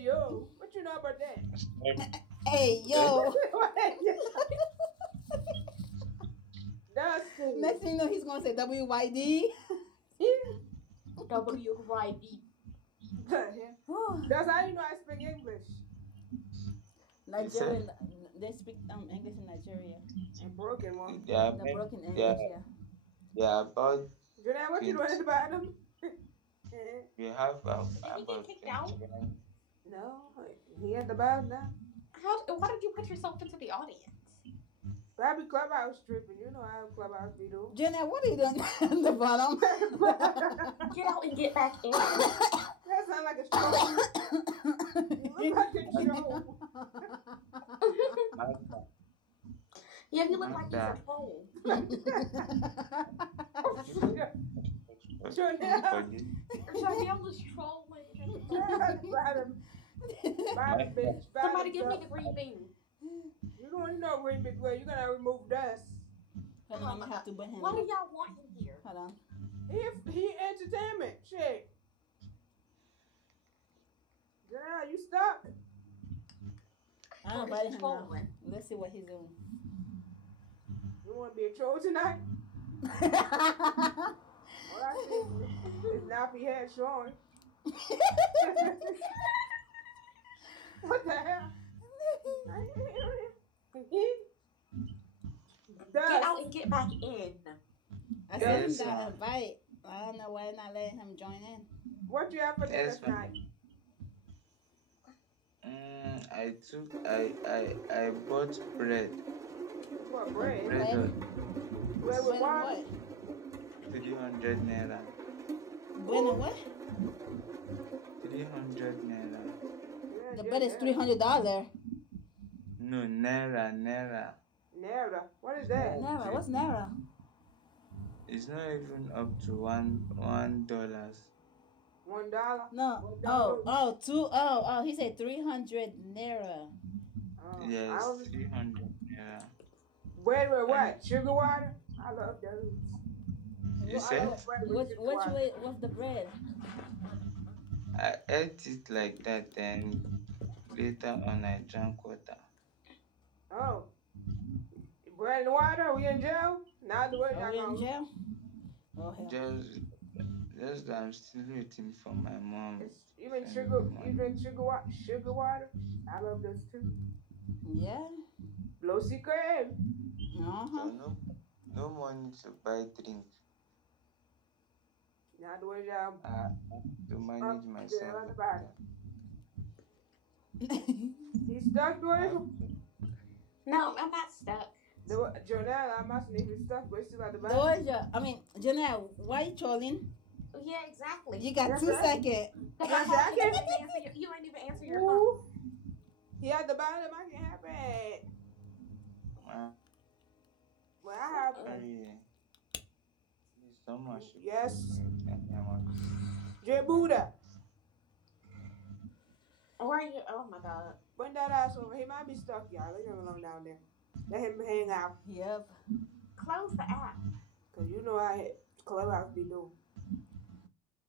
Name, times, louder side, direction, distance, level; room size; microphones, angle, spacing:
voice 1, 0.0-1.4 3.1-4.2 6.9-7.7 10.2-10.5 13.2-13.7 14.3-15.6 20.4-21.2 24.4-25.7 26.0-26.1 26.7-27.1 29.9-31.7 35.2-37.7 39.6-40.7 42.9-43.9 45.2-46.4 51.6-52.2 54.2-54.3 55.3-56.0 58.5-59.5 60.6-62.0 63.6-65.8 69.7-71.6 74.5-75.4 81.1-82.2 84.7-85.5 85.9-87.1 88.4-88.9 90.8-91.5 92.5-93.3 93.7-94.3 95.7-96.3 98.4-98.9 102.1-103.3 110.0-110.7 111.9-112.7 116.1-116.4 120.1-120.9 124.7-126.0 132.1-132.7 133.0-133.6 137.4-138.3 140.1-141.7 142.0-142.8 144.0-144.8 145.1-145.3 153.5-153.8 155.1-157.8 162.8-162.9 163.2-165.7 166.1-166.9 168.8-169.7 175.4-176.2 177.4-177.6 177.9-178.7 181.5-182.4 185.1-187.6 191.7-192.1 192.9-193.5 194.9-195.4 196.4-198.2 201.0-201.6 204.1-205.0 206.6-207.3 211.2-213.8 214.3-215.1 217.8-218.5 218.9-219.7, right 10 dB, 60° right, 0.7 m, -33 dB
voice 2, 1.4-2.2 2.4-2.7 2.9-3.1 5.5-5.6 5.9-6.7 11.1-11.3 13.0-13.2 14.1-14.3 15.1-16.7 17.4-17.8 18.7-23.0 23.3-24.1 24.8-25.2 26.2-26.3 27.2-29.4 30.8-31.9 33.0-33.2 34.4-34.6 34.8-34.9 36.4-36.6 37.0-37.3 40.8-40.9 45.9-46.4 48.4-48.8 49.4-49.5 50.4-51.3 52.3-52.6 53.6-53.7 54.3-54.6 55.0-55.3 55.9-56.6 57.0-57.2 57.5-57.6 58.1-58.5 59.9-60.0 60.6-61.1 62.1-62.4 63.8-63.9 64.3-64.7 66.3-66.9 68.5-68.6 69.3-70.0 72.2-72.3 75.9-76.1 76.4-76.5 78.1-78.5 79.4-80.3 80.7-80.9 82.0-83.0 83.8-83.9 85.2-86.0 92.6-93.1 94.7-95.0 96.6-97.0 97.9-99.1 100.0-100.1 100.8-100.9 101.8-102.2 102.7-103.5 105.6-109.1 110.4-112.3 112.6-112.7 113.8-115.1 116.3-116.4 116.9-117.4 117.7-117.8 118.2-119.5 121.4-121.5 121.9-122.0 122.4-124.3 125.6-127.0 127.9-131.2 133.2-133.4 136.7-139.5 140.7-141.6 142.0-142.3 142.6-144.8 145.3-145.4 146.0-150.2 150.7-152.4 153.6-153.7 154.1-154.6 155.6-155.7 156.0-156.2 157.7-157.9 158.1-158.7 158.9-162.9 163.4-167.9 168.4-168.7 169.0-169.1 169.8-171.2 171.6-173.2 176.2-179.6 181.3-181.8 182.1-182.3 182.6-182.7 183.0-183.4 185.1-185.2 185.5-185.7 186.0-186.7 187.2-187.7 188.0-188.3 189.3-189.5 191.3-191.5 192.2-192.3 192.6-192.7 193.0-193.1 194.8-194.9 196.3-196.5 197.3-197.9 198.3-199.7 201.7-202.2 203.6-204.3 204.6-206.8 208.5-209.1 210.6-210.8 212.3-212.5 213.0-213.3 214.1-214.4 214.8-214.9 215.9-216.2 216.7-217.3 217.8-218.0 219.0-219.5 220.0-220.2, right 7 dB, 90° right, 0.4 m, -37 dB
voice 3, 2.5-3.3 4.6-4.7 5.0-5.5 7.5-9.8 11.5-11.6 13.9-14.3 17.3-20.0 21.7-22.6 37.7-39.7 40.2-40.3 41.0-41.1 41.9-42.9 43.5-45.7 46.0-46.4 46.7-47.8 50.7-50.8 51.6-51.8 52.2-52.3 52.9-53.3 53.5-53.6 55.6-55.8 56.5-57.0 58.3-59.1 60.0-60.6 63.0-63.3 66.7-67.8 68.8-69.1 77.2-78.1 78.4-79.3 82.8-85.9 87.6-88.9 90.4-90.9 91.8-92.5 98.3-99.5 99.8-101.6 110.3-111.1 112.2-112.8 116.0-116.6 120.3-121.7 125.9-126.9 128.1-128.4 132.7-136.7 143.8-144.4 144.7-146.3 157.3-158.1 159.0-159.4 167.6-168.2 170.3-171.0 180.7-181.3 187.4-190.0 191.4-192.5 192.8-193.2 193.5-194.0 215.3-215.8, left 5 dB, 30° left, 0.5 m, -33 dB
voice 4, 11.3-12.4 28.3-28.4 28.7-28.9 32.1-34.0 41.0-42.2 47.8-48.3 49.7-51.5 53.6-54.2 56.7-58.8 61.4-62.7 66.7-67.2 67.5-68.8 77.1-78.3 85.6-86.1 89.0-89.9 90.2-90.3 96.1-97.6 146.1-146.2 146.6-147.1 152.9-153.0 183.7-184.7 190.5-191.4 192.8-193.2 193.5-195.2 201.3-201.8 205.9-206.5 209.8-210.9 216.5-217.1, left 8 dB, 70° left, 0.7 m, -36 dB
sound 1, 106.9-120.2, right 5 dB, 20° right, 0.4 m, -44 dB
2.1 x 2.1 x 3.5 m
hypercardioid pair, 65°, 15 cm